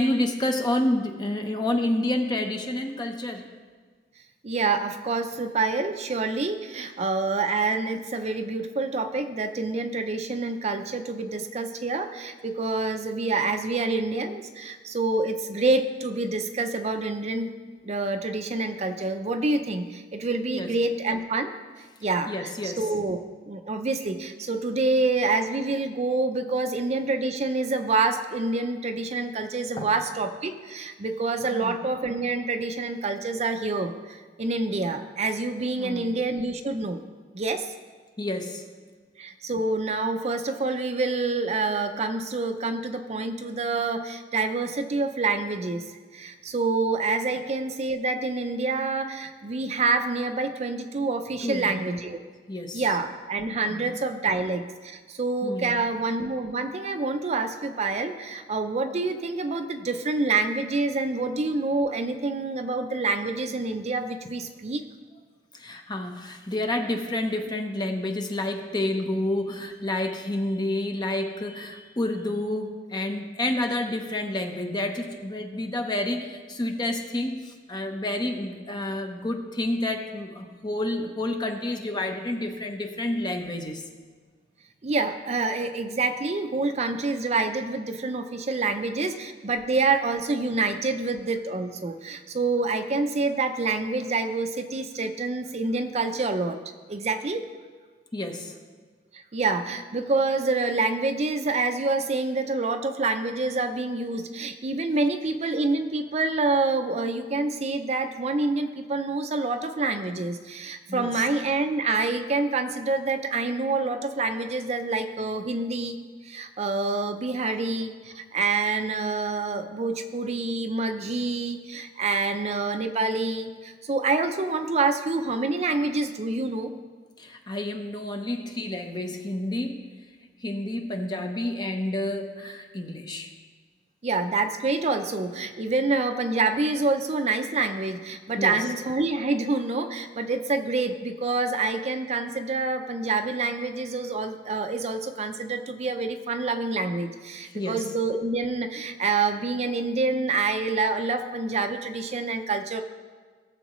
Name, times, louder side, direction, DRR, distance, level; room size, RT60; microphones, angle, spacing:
voice 1, 0.0-3.5 20.5-20.7 22.3-22.8 29.8-29.9 31.5-31.8 35.8-36.1 38.2-38.6 51.4-51.8 52.5-52.8 53.7-53.9 55.4-55.7 65.5-83.8 98.1-98.5 110.9-111.2 127.2-129.9 130.4-133.3 138.4-138.6 147.5-147.8, left 1 dB, 25° left, 4 dB, 0.9 m, -29 dB
voice 2, 4.4-17.5 17.8-21.5 22.0-23.2 23.5-37.0 37.3-37.7 39.2-45.8 46.1-52.2 52.7-64.8 84.8-96.6 96.9-97.4 99.1-116.0 116.2-126.7 134.0-152.8, right 3 dB, 40° right, 7 dB, 0.5 m, -27 dB
19.0 x 7.0 x 3.1 m, 1.5 s
head